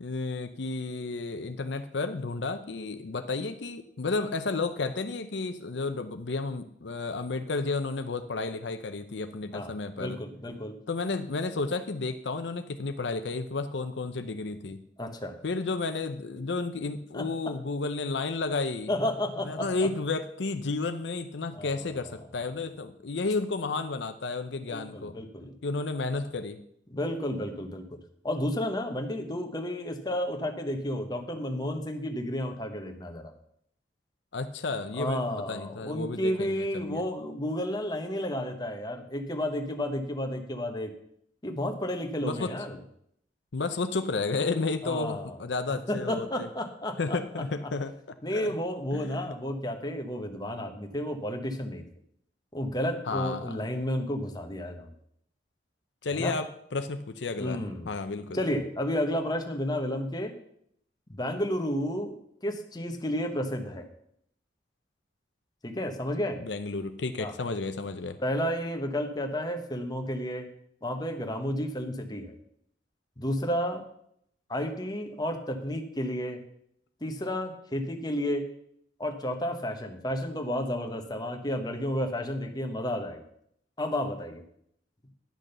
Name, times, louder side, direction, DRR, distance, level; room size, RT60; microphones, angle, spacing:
voice 1, 0.0-10.2 10.9-14.8 15.4-18.9 19.4-25.1 25.6-26.6 34.3-35.2 35.5-37.0 42.2-42.5 43.5-46.5 47.0-47.9 48.3-48.5 48.9-49.2 53.1-53.6 56.0-58.4 66.4-68.2, left 3 dB, 70° left, 9 dB, 0.7 m, -32 dB
voice 2, 10.0-10.8 15.0-15.3 17.1-17.3 18.9-19.9 21.5-21.8 24.7-25.5 26.9-28.0 28.2-33.3 35.0-40.9 41.4-42.8 44.8-45.3 45.9-47.4 48.2-51.8 52.5-54.9 56.1-56.4 57.4-57.9 58.3-60.3 61.1-62.1 62.4-63.9 65.6-66.4 67.2-67.3 68.2-70.5 70.8-72.3 73.2-73.8 74.5-76.4 77.0-78.5 79.0-83.3 83.8-84.4, left 1 dB, 20° left, 4 dB, 1.1 m, -32 dB
10.5 x 6.2 x 6.7 m, 0.71 s
head